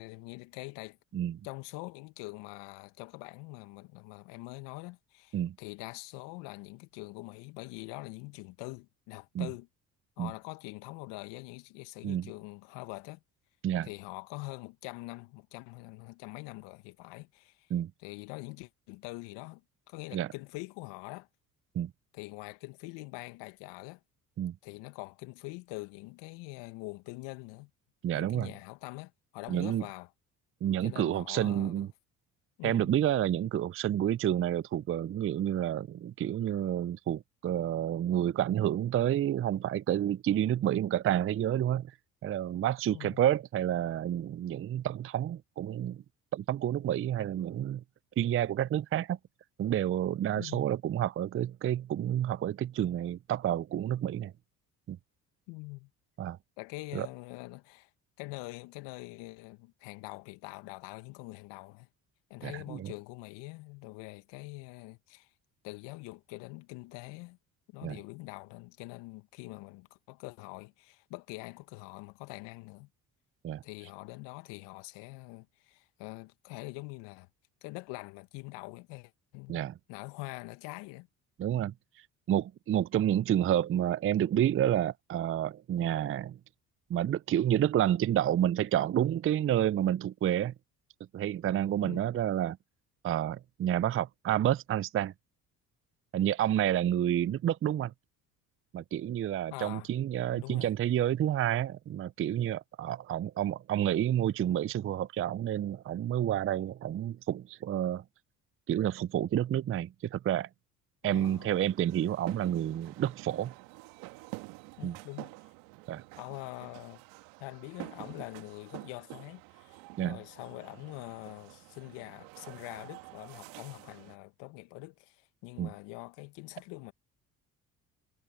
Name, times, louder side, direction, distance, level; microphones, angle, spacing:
voice 1, 0.0-1.0 1.4-9.7 10.2-13.2 13.8-17.7 18.0-19.6 19.9-21.3 22.1-24.0 24.6-27.7 28.1-30.1 30.8-31.9 32.6-32.9 42.9-43.3 50.3-50.6 55.5-55.9 56.6-57.9 58.2-61.9 62.3-65.3 65.6-67.4 67.7-72.9 73.6-77.3 77.6-79.6 79.9-81.1 91.8-92.1 99.5-99.9 100.3-100.7 111.1-111.5 114.8-115.3 116.2-117.0 117.4-126.9, left 24 dB, 70° left, 1.9 m, -44 dB
voice 2, 28.0-28.5 29.5-29.8 30.6-31.9 32.6-41.9 42.2-46.0 46.3-47.8 48.2-49.2 49.6-54.3 54.9-55.0 56.2-56.4 56.9-57.1 62.4-62.9 67.8-68.0 73.4-73.6 79.5-79.7 81.4-81.7 82.3-86.4 86.9-90.5 91.1-92.6 93.0-95.1 96.1-97.9 98.7-108.0 108.7-110.5 111.0-113.5 114.8-115.0 115.9-116.0 120.0-120.2 125.6-125.7, right 11 dB, 30° right, 0.5 m, -29 dB
sound 1, 111.1-124.2, right 25 dB, 70° right, 2.1 m, -48 dB
hypercardioid pair, 55°, 44 cm